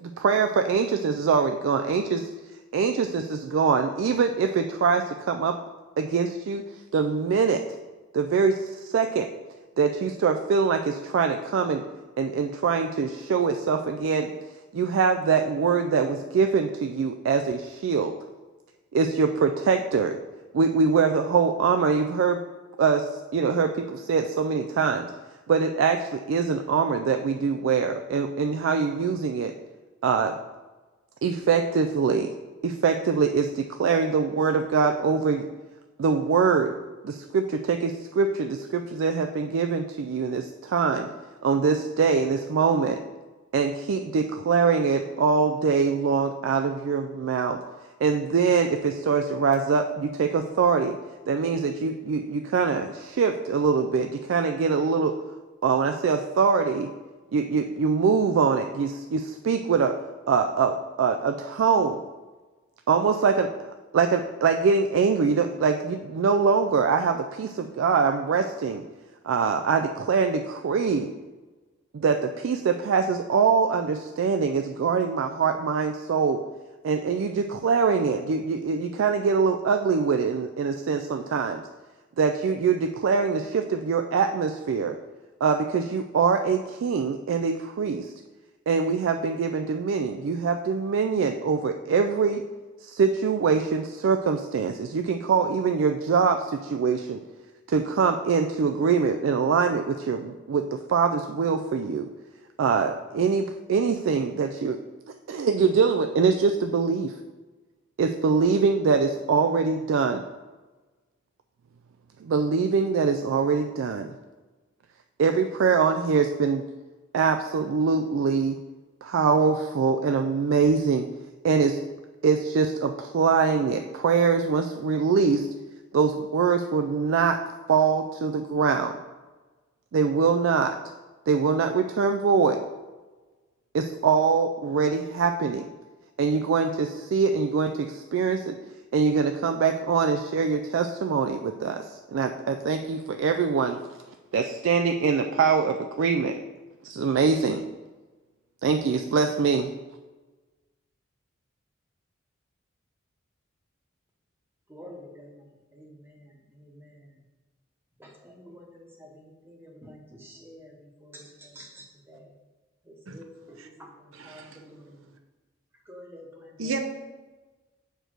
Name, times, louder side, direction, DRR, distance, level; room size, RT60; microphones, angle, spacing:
voice 1, 0.0-2.3 2.7-5.6 6.0-6.6 6.9-7.6 8.1-9.3 9.8-11.8 12.2-14.3 14.7-18.1 18.9-20.1 20.5-22.4 22.8-25.1 25.5-29.5 30.0-30.3 31.2-32.3 32.6-35.5 36.0-36.7 37.0-41.1 41.4-43.0 43.5-47.6 48.0-51.0 51.3-55.1 55.6-56.9 57.3-60.0 60.3-62.0 62.9-63.5 63.9-68.8 69.2-71.1 71.9-76.4 76.8-81.6 82.2-84.9 85.4-88.1 88.7-92.4 92.8-97.2 97.7-102.1 102.6-104.8 105.3-107.1 108.0-110.2 112.2-114.1 115.2-116.6 117.1-118.6 119.0-121.1 121.4-121.8 122.2-125.5 125.9-127.4 127.7-128.9 129.9-130.7 131.3-132.6 133.7-135.7 136.2-138.6 138.9-143.8 144.3-146.4 146.8-147.6 148.6-149.7, right 5 dB, 70° right, 6 dB, 0.3 m, -23 dB
voice 2, 154.7-155.4 155.7-157.1 158.0-162.3 162.9-165.0 165.9-166.6, equal, 10° right, 0 dB, 1.0 m, -48 dB
voice 3, 164.1-164.6 166.6-166.8, right 4 dB, 85° right, 6 dB, 0.7 m, -33 dB
6.6 x 4.5 x 4.5 m, 1.2 s
head